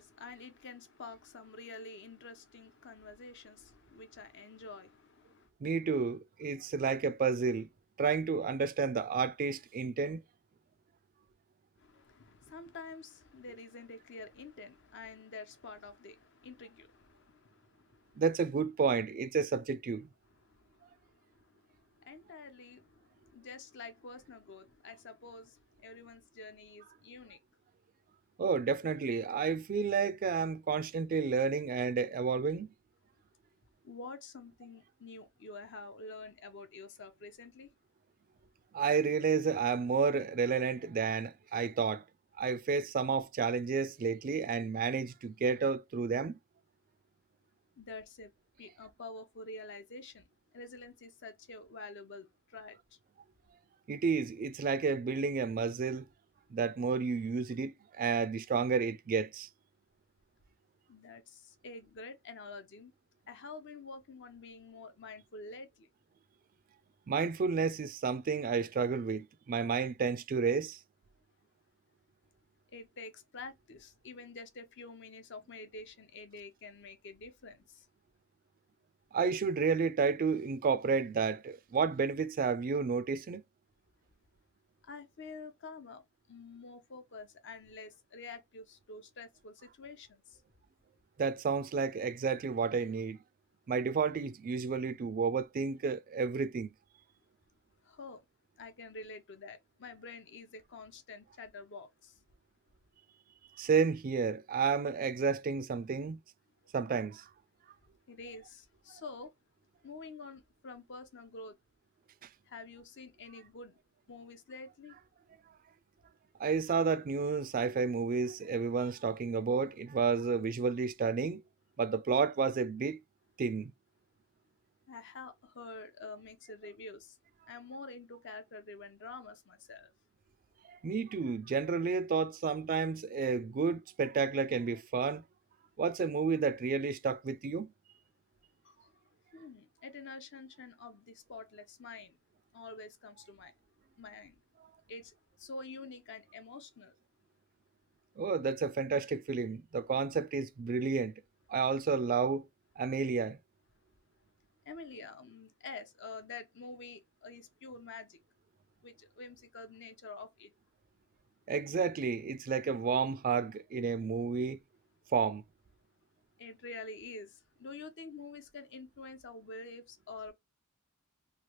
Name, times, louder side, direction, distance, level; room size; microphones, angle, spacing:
voice 1, 0.0-5.5 11.8-18.2 20.4-27.4 33.8-37.7 47.8-48.3 48.6-50.3 50.5-53.0 60.9-62.9 63.3-65.9 72.7-77.9 84.8-90.4 97.8-98.2 98.6-102.2 108.1-109.3 109.8-111.6 112.5-113.8 114.1-115.0 124.9-127.2 127.5-129.9 138.6-139.0 139.3-142.2 142.5-143.5 144.0-144.4 144.9-146.9 154.7-158.2 158.8-160.5 166.4-170.3, left 3 dB, 55° left, 0.7 m, -48 dB
voice 2, 5.6-7.7 8.0-10.2 18.2-20.1 28.4-32.7 38.7-42.0 42.4-46.4 53.9-56.0 56.5-59.5 67.1-70.8 79.1-83.4 91.2-93.2 93.7-96.7 103.6-106.2 106.7-107.3 116.4-121.4 121.8-123.0 123.4-123.7 130.6-135.2 135.8-137.7 148.2-151.2 151.5-152.5 152.8-153.4 161.5-164.6 165.1-165.4, right 5 dB, 40° right, 0.3 m, -31 dB
3.1 x 2.3 x 2.9 m
head